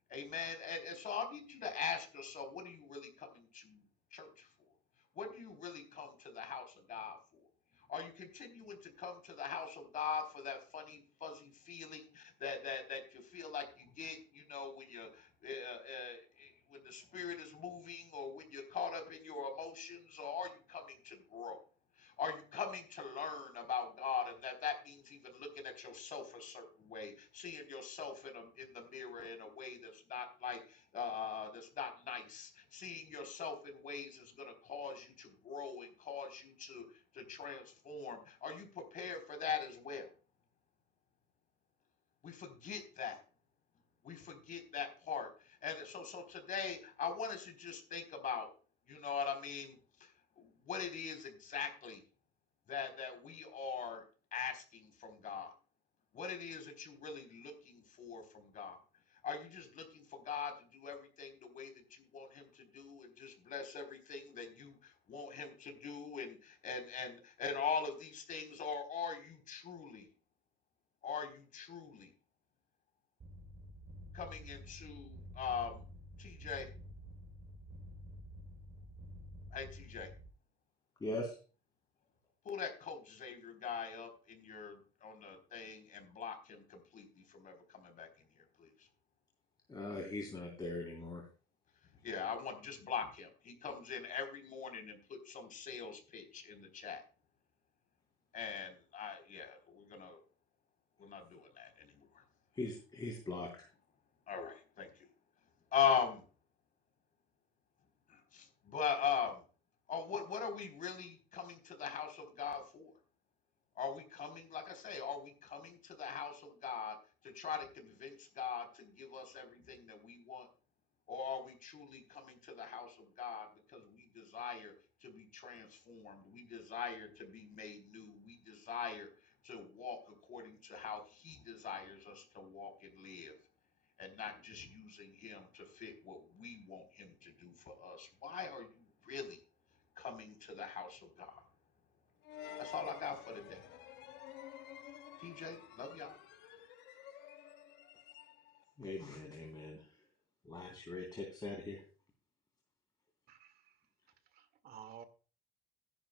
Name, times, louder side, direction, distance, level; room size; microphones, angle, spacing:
voice 1, 0.1-3.8 4.1-4.5 5.2-7.2 7.9-21.6 22.0-36.9 37.1-40.1 42.2-43.2 44.0-48.5 48.9-50.1 50.4-52.0 52.7-54.0 54.3-55.5 56.1-58.8 59.2-70.1 71.0-72.1 74.1-75.9 76.2-76.7 79.5-80.1 82.4-88.1 88.3-88.7 92.0-97.0 98.3-100.2 101.0-102.2 104.3-105.1 105.7-106.2 108.1-109.4 109.9-112.9 113.8-117.0 117.2-120.5 121.1-124.7 125.0-129.1 129.4-133.3 134.0-139.4 140.0-141.4 142.6-143.7 145.2-146.2, left 6 dB, 50° left, 3.8 m, -42 dB
sound 1, 73.2-80.3, equal, 40° right, 3.7 m, -51 dB
voice 2, 81.0-81.4 89.7-91.3 102.5-103.6 148.8-150.0 150.4-151.8, left 2 dB, 25° left, 3.3 m, -42 dB
sound 2, 142.2-148.7, left 11 dB, 90° left, 1.0 m, -52 dB
voice 3, 153.3-153.8 154.3-155.0, right 9 dB, 60° right, 1.9 m, -53 dB
16.5 x 10.5 x 2.2 m
cardioid pair, 110°, 17 cm